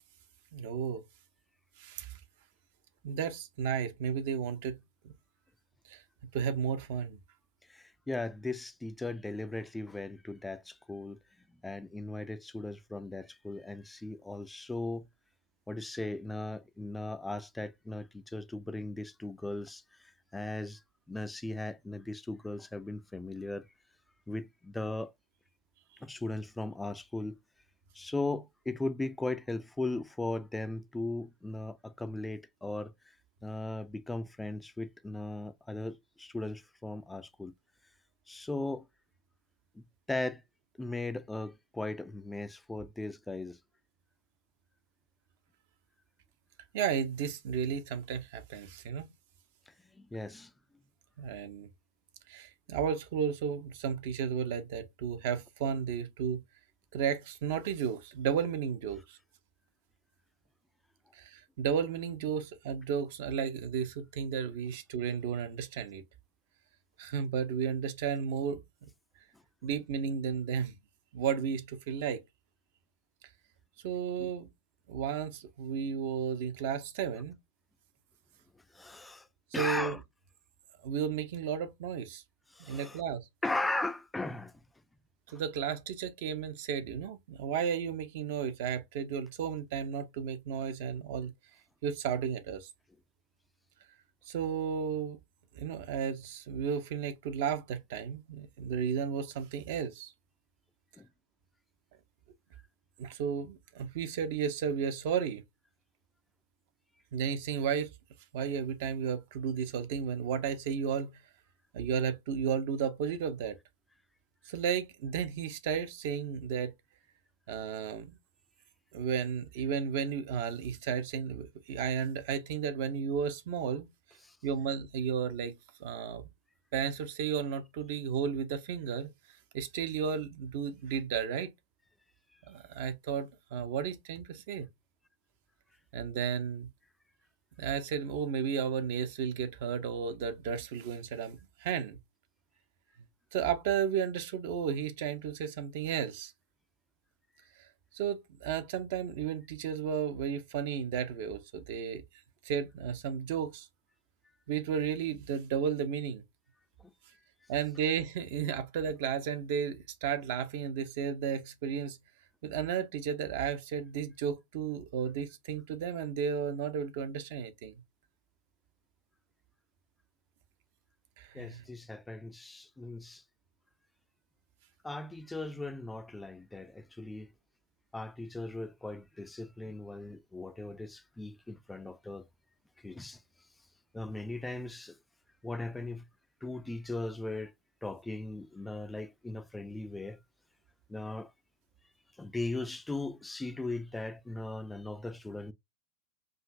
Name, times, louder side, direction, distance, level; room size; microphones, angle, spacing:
voice 1, 0.5-1.0 1.8-2.1 3.0-4.8 5.9-6.0 6.3-7.2 46.7-49.1 51.2-51.7 52.3-56.4 56.9-59.2 61.1-66.0 67.0-68.6 69.6-70.7 71.1-72.2 73.8-74.5 74.9-77.4 79.6-80.0 80.8-82.2 82.7-83.2 85.3-91.3 91.8-92.7 94.3-95.2 95.5-100.1 103.0-105.4 107.1-107.9 108.3-111.1 111.7-113.6 114.5-116.7 117.5-118.2 118.9-123.9 124.4-125.5 125.8-126.3 126.7-129.1 129.5-131.5 132.5-134.7 135.9-136.7 137.6-142.0 143.3-146.3 147.9-152.0 152.4-153.7 154.5-156.2 157.5-162.0 162.4-167.7 171.2-171.6, right 7 dB, 50° right, 0.7 m, -33 dB
voice 2, 7.7-11.2 11.6-15.0 15.7-20.8 21.1-23.7 24.3-25.1 26.0-27.4 27.9-32.9 33.4-37.5 38.3-38.8 39.8-40.4 40.8-43.6 49.9-50.5 74.2-74.3 78.7-79.3 79.5-80.0 82.5-83.0 83.4-84.5 101.0-101.1 124.2-124.4 156.8-156.9 171.3-173.2 174.8-177.3 177.9-182.3 182.8-183.2 183.9-185.0 185.4-186.1 186.4-187.5 187.8-190.2 190.9-191.3 192.2-195.5, left 2 dB, 10° left, 0.4 m, -38 dB
5.1 x 2.6 x 2.4 m
figure-of-eight pair, 90°, 0 cm